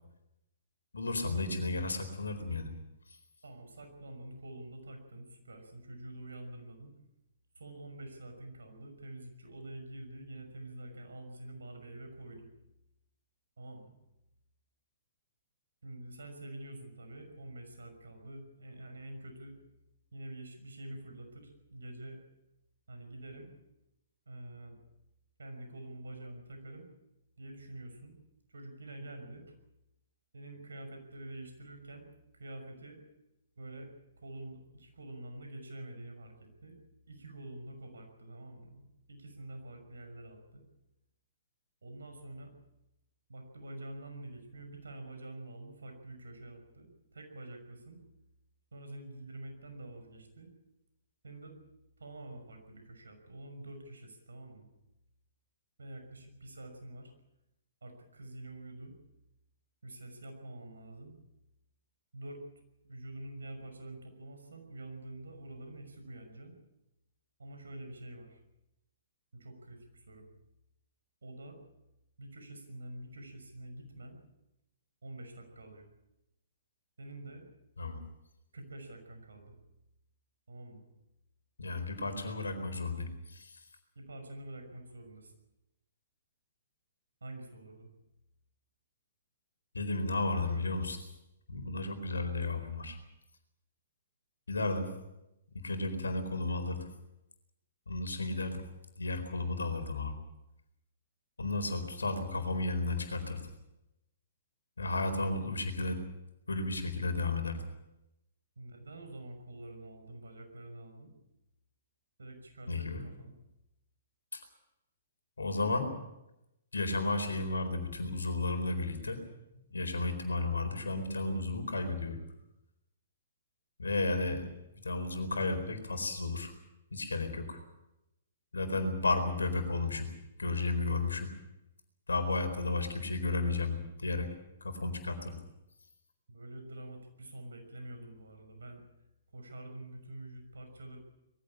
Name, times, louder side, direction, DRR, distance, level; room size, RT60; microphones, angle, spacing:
voice 1, 0.9-2.7 77.8-78.0 81.6-83.6 89.7-91.0 91.5-93.0 94.5-94.9 95.6-96.8 97.9-98.6 99.0-100.2 101.4-103.4 104.8-106.0 106.5-107.6 112.7-113.0 114.3-114.4 115.4-115.9 116.7-119.2 119.7-122.2 123.8-124.5 124.8-126.5 126.9-127.6 128.5-130.1 130.4-131.3 132.1-134.3 134.6-135.4, left 2 dB, 80° left, 7 dB, 4.3 m, -33 dB
voice 2, 3.4-6.9 7.6-12.5 13.6-13.9 15.8-19.5 20.1-22.2 22.9-23.5 24.3-24.8 25.4-26.9 27.4-28.1 28.5-29.4 30.3-32.1 32.3-33.0 33.6-33.9 34.2-36.8 37.1-40.6 41.8-42.5 43.3-48.0 48.7-50.5 51.2-51.6 52.0-54.7 55.8-57.1 57.8-58.9 59.8-61.1 62.1-62.4 62.8-66.5 67.4-68.4 69.3-70.2 71.2-71.6 72.2-74.2 75.0-75.9 77.0-77.5 78.5-79.5 80.5-80.8 83.9-85.3 87.2-87.9 108.6-111.1 112.2-113.4 136.3-138.8 139.3-141.0, right 1 dB, 75° right, 5 dB, 6.1 m, -47 dB
21.5 x 16.0 x 8.8 m, 0.90 s
figure-of-eight pair, 125°, 0 cm